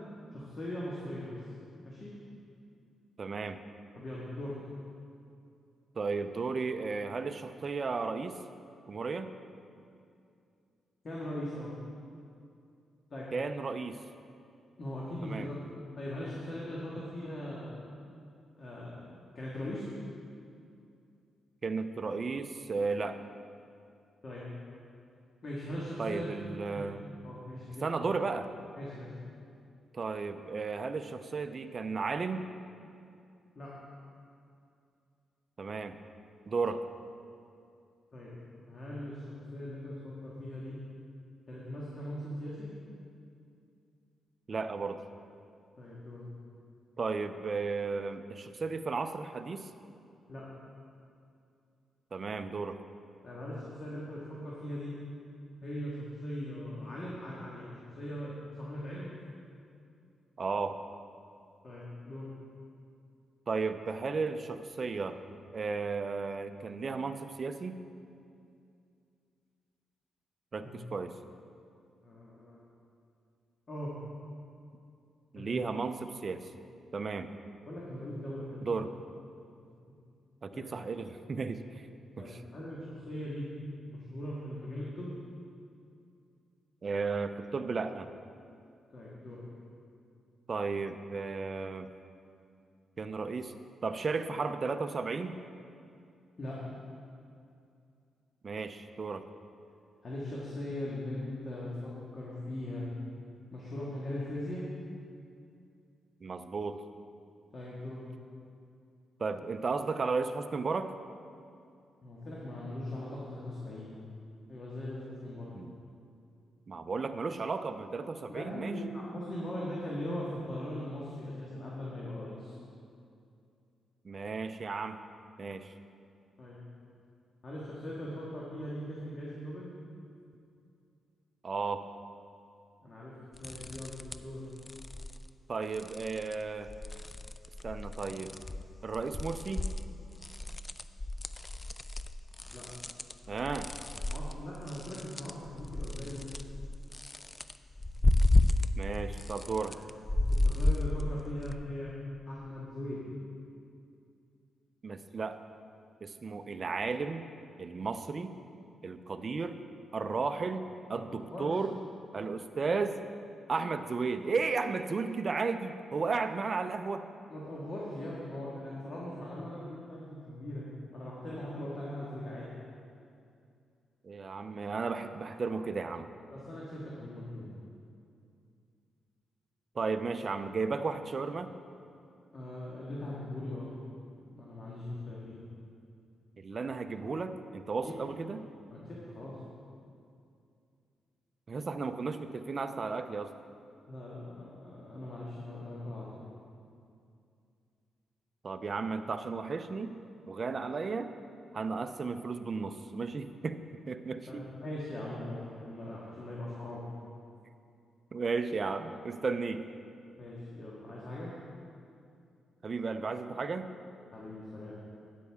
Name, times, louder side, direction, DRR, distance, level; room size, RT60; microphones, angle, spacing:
voice 1, 0.3-1.4 1.8-2.1 3.9-4.5 11.0-11.7 13.1-13.2 14.8-15.5 16.0-17.8 18.6-19.0 19.3-19.9 24.2-24.4 25.4-26.3 26.7-26.8 27.2-27.9 28.8-29.1 33.5-33.7 38.1-38.3 38.7-40.8 41.5-42.7 45.8-46.2 50.3-50.4 53.2-54.9 55.6-59.1 61.6-62.3 70.6-70.8 72.0-72.6 73.7-73.9 75.3-75.6 77.7-78.6 80.5-80.7 82.2-83.5 83.9-85.2 88.9-89.4 96.4-96.6 100.0-102.9 103.5-104.6 107.5-108.0 112.0-113.9 114.5-115.5 118.3-122.5 126.4-126.6 127.4-129.7 132.8-133.1 133.4-134.4 142.5-142.7 144.1-146.4 150.3-151.9 152.2-153.0 161.1-161.6 167.3-170.6 170.9-172.5 176.3-177.5 182.3-183.7 184.2-185.4 187.8-188.0 188.7-189.4 193.9-196.2 204.3-206.8 210.2-211.3 214.1-214.7, left 1 dB, 40° left, -6 dB, 1.8 m, -40 dB
voice 2, 3.2-3.6 6.0-8.4 8.9-9.3 13.3-14.0 15.2-15.5 21.6-23.2 26.0-27.1 27.8-28.5 29.9-32.5 35.6-36.0 36.5-36.8 44.5-45.0 47.0-49.7 52.1-52.8 60.4-60.8 63.5-65.2 65.5-67.8 70.5-71.1 75.3-76.4 76.9-77.3 78.6-78.9 80.4-81.9 82.2-82.4 86.8-88.1 90.5-91.9 93.0-93.5 93.8-95.4 98.4-99.3 106.2-106.8 109.2-110.9 115.5-115.8 116.7-118.8 124.0-125.0 125.4-125.7 131.4-131.9 135.5-136.7 137.6-138.3 138.8-139.7 143.3-143.7 148.8-149.8 154.8-155.4 156.0-157.2 157.6-158.3 158.8-159.6 159.9-161.8 162.1-163.0 163.5-167.1 174.0-176.1 179.8-181.5 186.4-188.5 191.5-193.3 198.4-201.2 201.5-203.6 203.9-204.4 208.1-209.7 212.6-213.7, right 4 dB, 40° right, 9 dB, 0.5 m, -34 dB
sound 1, 133.3-134.3 134.6-135.2 135.7-136.3 136.7-138.6 138.9-148.9 149.1-151.5, left 2 dB, 15° left, 0.3 m, -31 dB
12.5 x 9.5 x 3.6 m, 2.4 s
cardioid pair, 115°, 0 cm